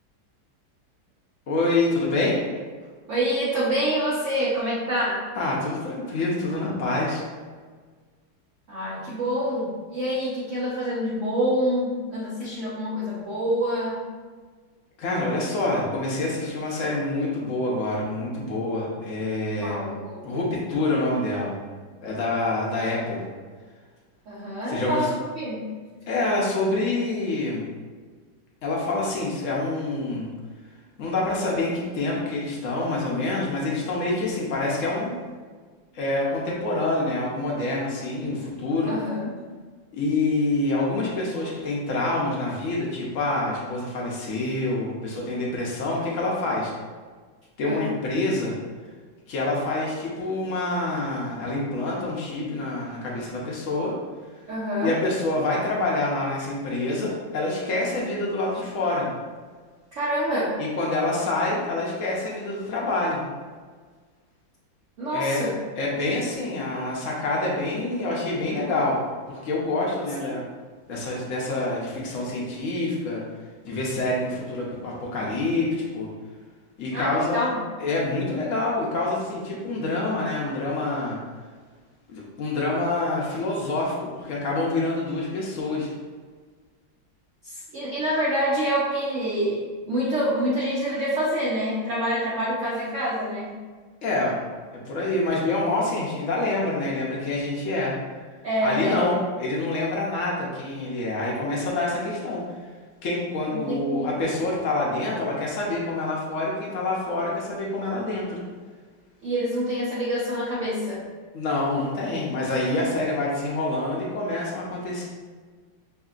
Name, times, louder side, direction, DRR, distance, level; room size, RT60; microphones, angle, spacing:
voice 1, 1.5-2.4 5.4-7.2 15.0-19.8 20.2-21.6 22.0-23.3 24.7-25.0 26.1-27.6 28.6-30.3 31.0-35.2 35.9-38.9 39.9-46.7 47.6-48.5 49.3-54.0 54.8-59.1 60.6-63.2 65.1-65.4 65.8-70.4 70.9-73.2 73.6-76.1 76.8-77.5 77.8-81.2 82.1-85.9 94.0-94.4 94.7-98.0 98.6-102.4 103.0-108.4 111.3-115.0, left 2 dB, 65° left, -3 dB, 0.7 m, -26 dB
voice 2, 3.1-5.2 8.7-14.0 19.6-20.4 24.3-25.7 38.9-39.3 47.6-47.8 54.5-55.0 59.9-60.5 65.0-65.6 70.3-70.4 76.9-77.5 87.4-93.5 98.4-99.1 103.7-104.1 109.2-111.0, equal, 80° right, -8 dB, 0.6 m, -26 dB
5.7 x 2.7 x 2.3 m, 1.5 s
omnidirectional pair, 2.3 m